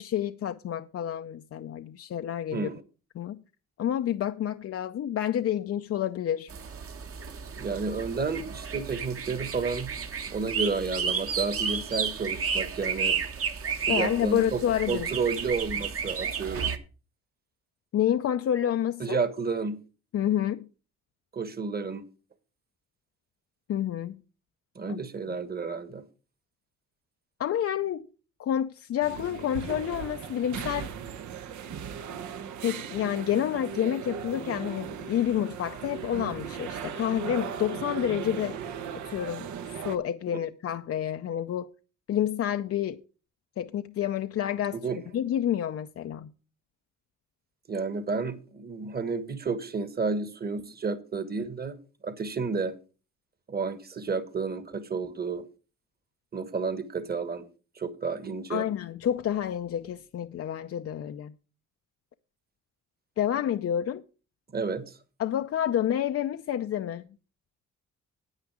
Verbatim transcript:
şeyi tatmak falan mesela gibi şeyler geliyor Hmm. aklıma. Ama bir bakmak lazım. Bence de ilginç olabilir. Yani önden işte teknikleri falan ona göre ayarlamak, daha bilimsel çalışmak yani Eğer sıcaklığın çok laboratuvara dönük. kontrollü olması atıyorum. Neyin kontrollü olması? Sıcaklığın, Hı hı. koşulların, Hı hı. öyle şeylerdir herhalde. Ama yani kont sıcaklığın kontrollü olması bilimsel pek yani genel olarak yemek yapılırken hani iyi bir mutfakta hep olan bir şey işte. Kahve doksan derecede atıyorum su eklenir kahveye. Hani bu bilimsel bir teknik diye moleküler gaz Bu çözümüne girmiyor mesela. yani ben hani birçok şeyin sadece suyun sıcaklığı değil de ateşin de o anki sıcaklığının kaç olduğunu falan dikkate alan çok daha ince. Aynen. Çok daha ince kesinlikle. Bence de öyle. Devam ediyorum. Evet. Avokado meyve mi sebze mi?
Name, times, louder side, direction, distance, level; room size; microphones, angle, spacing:
voice 1, 0.0-2.7 3.2-3.4 3.8-6.5 13.9-15.1 17.9-19.2 20.1-20.7 23.7-24.2 24.9-25.0 27.4-28.1 28.4-30.9 32.6-38.6 39.0-39.5 39.8-41.7 42.1-43.0 43.6-44.8 45.1-46.3 58.5-61.3 63.2-64.0 65.2-67.1, left 10 dB, 50° left, 0.5 m, -29 dB
sound 1, 6.5-16.8, right 6 dB, 50° right, 1.4 m, -32 dB
voice 2, 7.6-9.9 10.3-13.2 13.9-14.6 14.9-16.7 19.0-19.8 21.3-22.0 24.7-26.0 44.7-45.0 47.7-51.8 52.0-52.7 53.5-55.4 56.3-57.4 57.7-58.6 64.5-65.0, right 4 dB, 30° right, 1.4 m, -31 dB
sound 2, 29.0-40.0, right 8 dB, 75° right, 1.0 m, -37 dB
9.6 x 9.0 x 4.8 m
cardioid pair, 90°, 30 cm